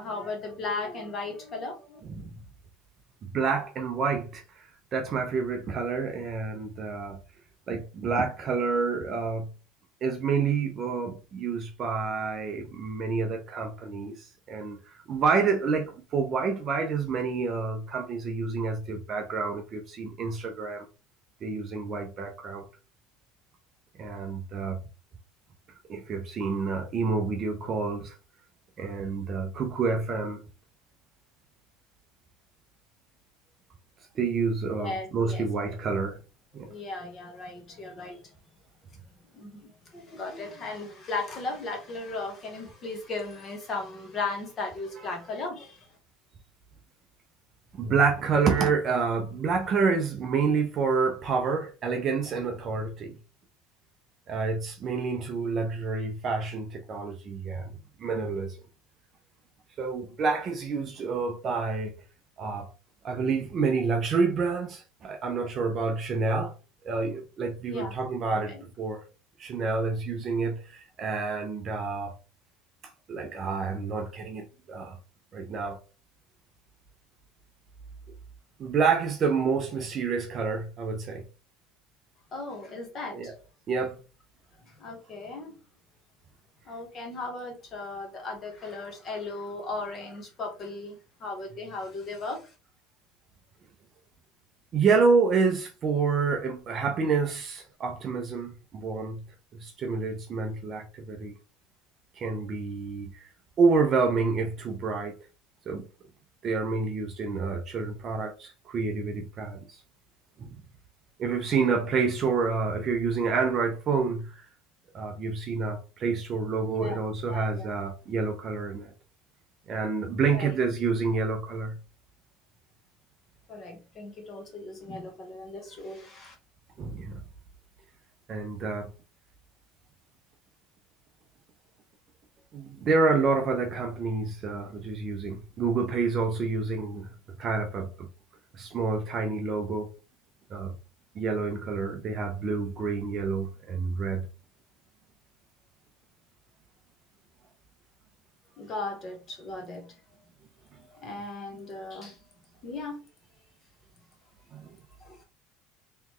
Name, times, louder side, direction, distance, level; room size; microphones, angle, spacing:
voice 1, 0.0-2.0 34.7-35.4 36.5-38.3 39.3-45.9 67.7-67.9 68.3-68.6 82.3-83.3 84.7-85.5 86.6-92.5 116.6-117.0 117.3-117.7 120.3-120.6 123.5-126.3 148.6-149.9 150.7-152.2 152.6-153.1 155.0-155.2, left 3 dB, 25° left, 1.0 m, -37 dB
voice 2, 2.0-2.3 3.3-4.6 4.9-7.2 7.7-9.5 10.0-20.9 21.4-22.6 24.0-24.8 25.9-28.1 28.8-30.4 34.2-36.2 36.5-36.7 47.8-53.2 54.3-57.7 58.0-58.6 59.8-61.9 62.4-62.7 63.0-66.5 66.8-69.0 69.4-72.1 73.1-75.0 75.3-75.8 78.6-81.2 83.1-83.3 83.7-84.0 94.7-99.2 99.6-101.3 102.2-103.2 103.6-105.2 105.7-105.9 106.4-109.8 110.4-110.6 111.2-114.3 114.9-118.9 119.7-121.8 126.8-127.2 128.3-128.9 132.5-137.1 137.4-138.1 138.5-139.9 140.5-140.7 141.2-144.3 154.5-154.7, right 4 dB, 25° right, 0.5 m, -28 dB
3.9 x 3.1 x 3.0 m
cardioid pair, 180°, 0 cm